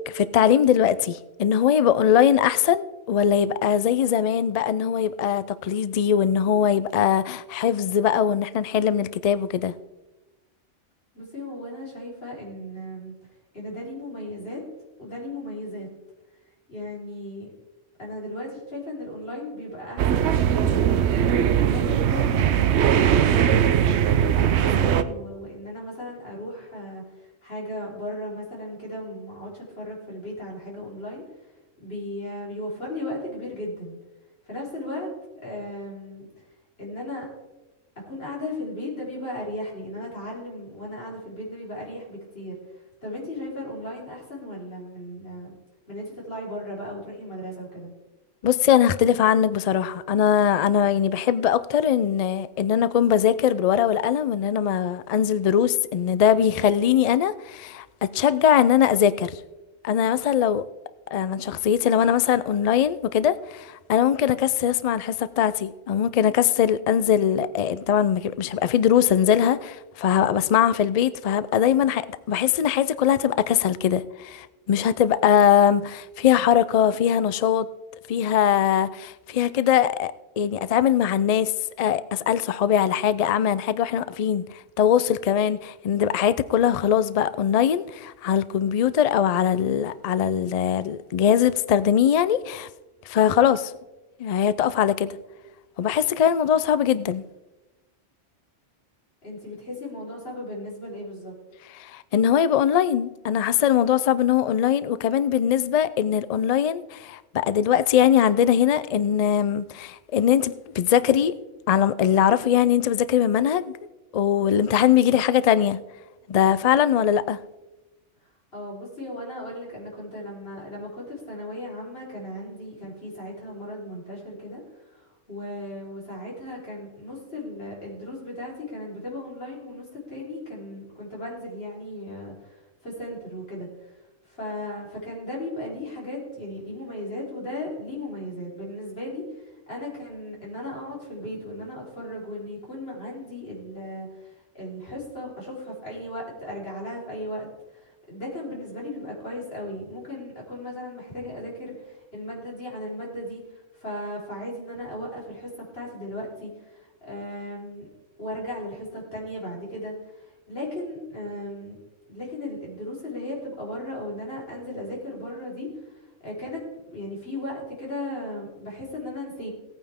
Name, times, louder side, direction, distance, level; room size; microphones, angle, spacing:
voice 1, 0.0-9.7 48.4-59.4 59.8-60.6 61.1-77.7 78.1-81.5 81.8-84.4 84.8-92.7 93.1-93.7 94.2-95.2 95.8-97.2 101.8-111.3 111.7-113.7 114.1-115.8 116.3-117.4, left 9 dB, 85° left, 0.3 m, -21 dB
voice 2, 11.1-13.2 13.5-14.7 15.0-15.9 16.7-17.5 18.0-20.9 21.6-27.1 27.4-31.2 31.8-34.0 34.5-35.1 35.4-36.3 36.8-37.3 38.0-42.6 43.0-45.5 45.9-47.9 99.2-101.3 118.5-124.6 124.9-134.0 134.2-157.9 158.2-161.8 162.1-166.6 166.9-169.5, left 1 dB, 55° left, 4.4 m, -36 dB
sound 1, 20.0-25.0, right 9 dB, 65° right, 0.9 m, -20 dB
17.5 x 9.0 x 3.6 m
omnidirectional pair, 1.3 m